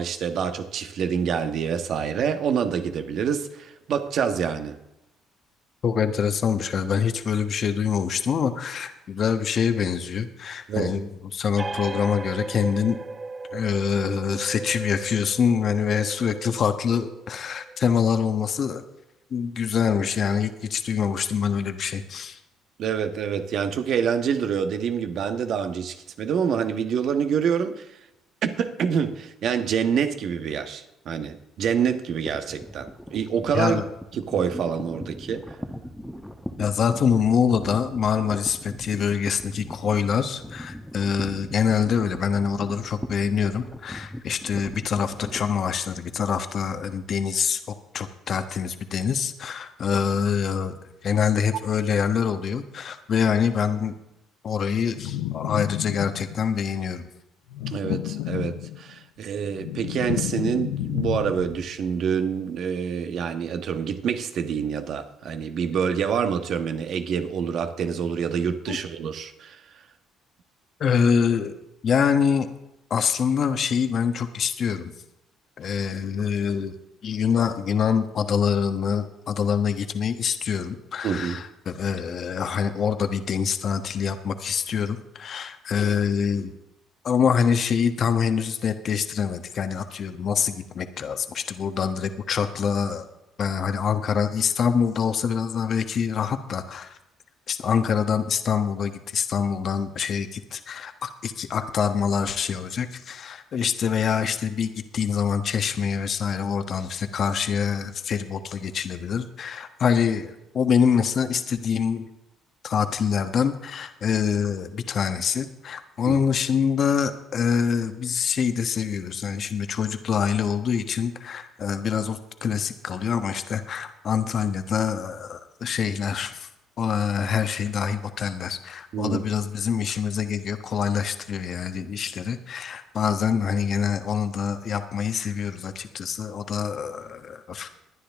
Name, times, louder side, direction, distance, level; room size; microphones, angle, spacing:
voice 1, 0.0-4.8 10.7-11.0 22.8-27.9 28.4-33.8 34.1-35.6 57.7-69.6 81.0-81.4 116.0-116.2 128.9-129.2, right 7 dB, 60° right, 1.3 m, -26 dB
voice 2, 5.8-13.0 13.5-18.8 19.3-22.4 33.5-33.9 36.6-47.6 47.9-50.7 51.0-53.9 54.4-57.1 68.7-68.8 70.8-71.6 71.8-72.5 72.9-74.9 75.6-76.7 77.0-86.5 87.0-93.1 93.4-97.0 97.5-112.1 112.6-126.5 126.8-137.7, left 7 dB, 55° left, 1.2 m, -25 dB
sound 1, 11.6-18.8, right 3 dB, 30° right, 1.0 m, -37 dB
sound 2, 32.3-46.3, equal, ahead, 1.2 m, -39 dB
sound 3, 54.9-56.5 57.5-59.0 59.4-61.7, left 14 dB, 85° left, 0.4 m, -31 dB
22.0 x 9.9 x 3.6 m
supercardioid pair, 70°, 0 cm